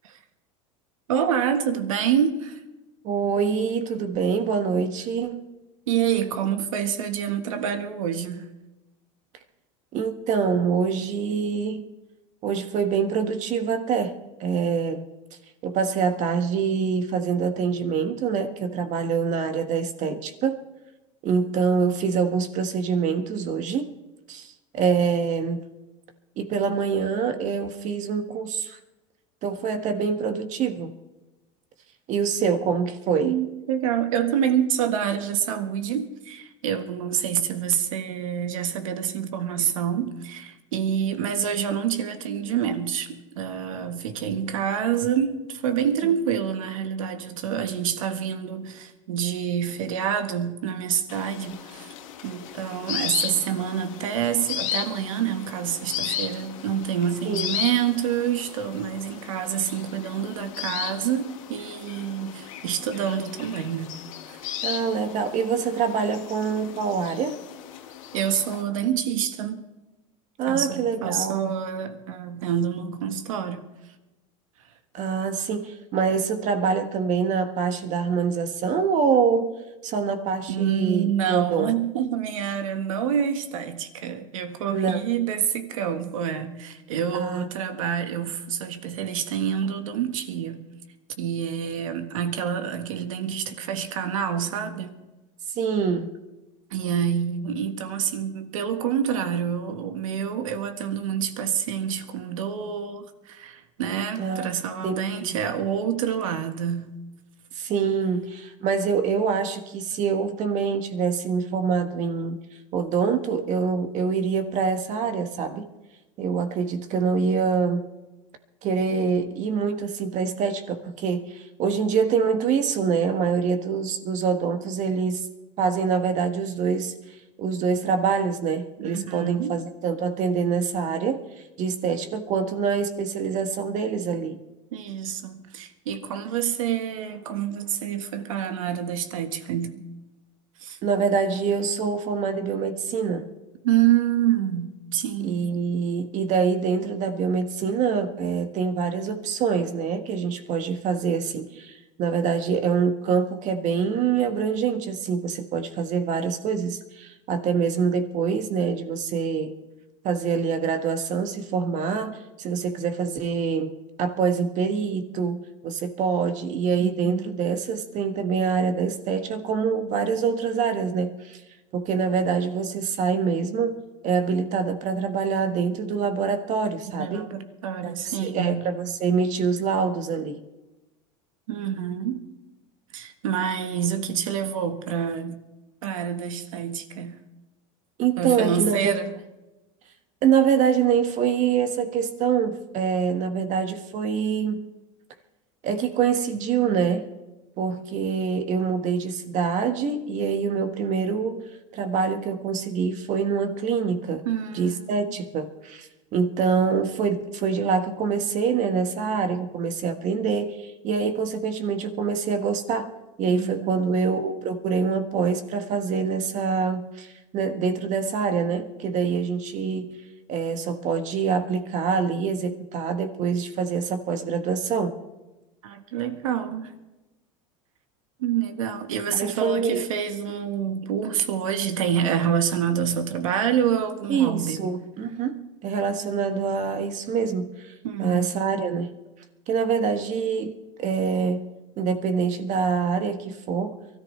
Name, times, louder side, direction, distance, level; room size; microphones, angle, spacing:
voice 1, 1.1-2.6 5.9-8.5 33.2-51.9 52.2-64.0 64.3-64.4 68.1-69.6 70.5-73.7 80.5-90.7 91.2-95.0 96.7-106.9 128.8-129.6 134.7-139.8 140.6-140.8 143.6-145.4 166.8-167.2 177.0-178.7 181.5-182.2 182.9-185.4 185.8-187.2 188.2-189.1 204.2-205.1 213.3-213.9 225.6-226.7 228.2-234.6 237.8-238.3, right 9 dB, 85° right, 1.5 m, -27 dB
voice 2, 3.0-5.5 9.9-11.8 12.4-15.0 15.6-20.6 21.2-23.9 24.3-25.6 26.4-28.8 29.4-30.9 32.1-33.3 46.0-46.1 57.3-57.5 64.6-67.4 70.4-71.5 74.9-79.6 79.8-81.7 84.7-85.0 87.1-87.5 95.6-96.1 104.2-104.5 104.8-105.4 107.5-112.4 112.7-115.6 116.2-117.9 118.6-125.2 125.6-126.9 127.4-131.3 131.6-134.4 140.8-143.2 145.2-159.6 160.0-163.7 164.0-171.4 171.7-177.3 177.8-180.4 188.0-189.0 190.2-194.6 195.6-197.1 197.6-201.5 201.7-204.2 204.5-212.9 213.2-219.9 220.3-224.9 229.2-229.8 234.1-237.7 238.0-238.9 239.5-241.4 241.8-243.8, right 6 dB, 45° right, 1.6 m, -25 dB
sound 1, 51.1-68.6, left 9 dB, 80° left, 1.5 m, -35 dB
23.5 x 13.5 x 3.3 m
supercardioid pair, 110°, 17 cm